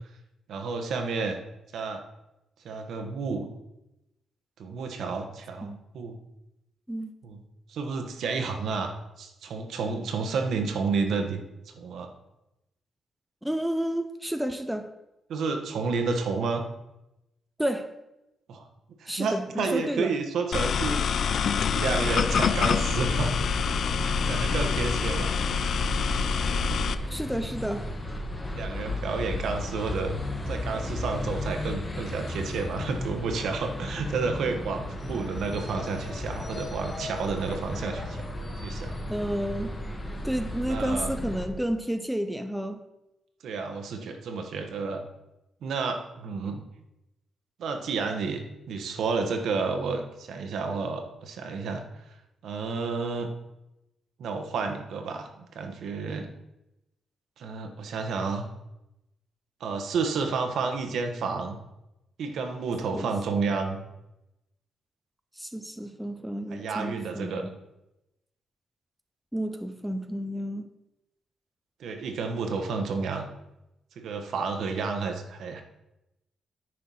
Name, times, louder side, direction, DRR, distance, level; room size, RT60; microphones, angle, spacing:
voice 1, 0.5-1.4 1.7-2.0 2.6-3.5 4.6-6.2 7.2-7.4 7.7-8.9 9.2-11.4 11.7-12.1 15.3-16.6 18.5-18.7 19.0-21.0 21.5-23.3 24.0-25.3 28.3-30.2 30.5-38.3 38.6-39.0 40.6-41.1 43.4-45.0 45.6-46.6 47.6-48.4 48.7-51.8 52.4-53.3 54.2-55.3 55.5-56.3 57.4-58.5 59.6-61.6 62.2-63.8 66.5-67.4 71.8-73.3 74.0-75.6, right 4 dB, 70° right, 5 dB, 1.2 m, -30 dB
voice 2, 13.4-14.9 17.6-17.9 19.1-20.2 27.1-27.9 39.1-39.7 40.2-42.8 62.9-63.1 65.4-67.5 69.3-70.7, equal, 5° right, 8 dB, 0.5 m, -31 dB
sound 1, 20.5-26.9, left 6 dB, 55° left, 0.4 m, -26 dB
sound 2, 21.9-41.5, left 1 dB, 20° left, 1.4 m, -34 dB
9.7 x 4.6 x 5.5 m, 0.92 s
cardioid pair, 135°, 0 cm